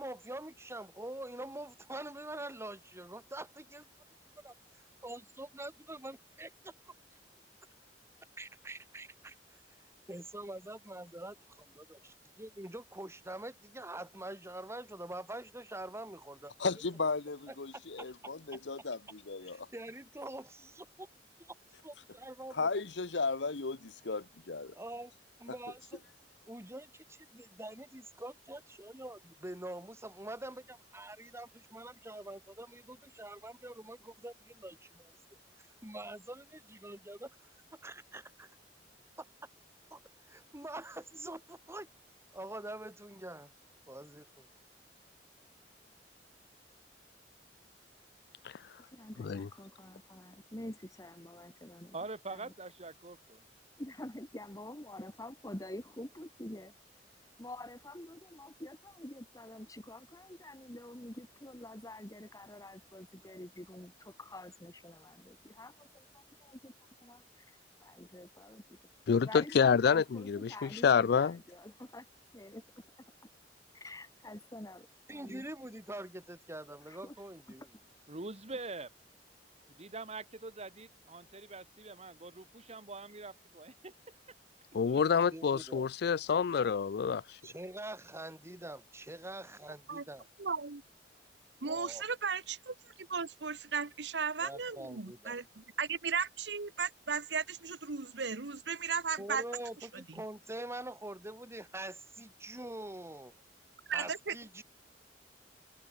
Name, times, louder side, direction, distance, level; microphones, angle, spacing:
voice 1, 0.0-3.9 4.4-4.5 5.0-6.9 8.4-9.6 10.1-16.5 17.5-17.6 19.4-21.1 21.4-21.5 21.8-22.7 24.7-25.1 25.4-26.0 26.5-35.1 35.8-37.3 37.8-38.5 39.9-40.0 40.3-41.9 42.3-43.5 43.9-44.5 75.1-77.7 85.1-85.9 87.4-90.3 91.6-92.0 94.4-95.3 99.2-103.3 103.9-104.6, right 1 dB, 15° right, 4.2 m, -45 dB
voice 2, 16.6-19.7 22.5-24.8, left 4 dB, 85° left, 1.1 m, -35 dB
voice 3, 48.8-52.0 52.3-52.5 53.8-56.7 57.4-66.7 67.0-68.8 69.2-72.1 72.3-72.8 73.7-75.4 76.9-77.1, left 1 dB, 20° left, 2.5 m, -47 dB
voice 4, 51.9-53.4 78.1-78.9 79.7-83.9 84.9-85.0, right 3 dB, 35° right, 2.1 m, -44 dB
voice 5, 69.1-71.4 84.7-87.4, left 6 dB, 60° left, 0.4 m, -28 dB
voice 6, 90.4-90.8 91.6-99.4 99.9-100.2 103.9-104.4, right 5 dB, 70° right, 1.1 m, -36 dB
head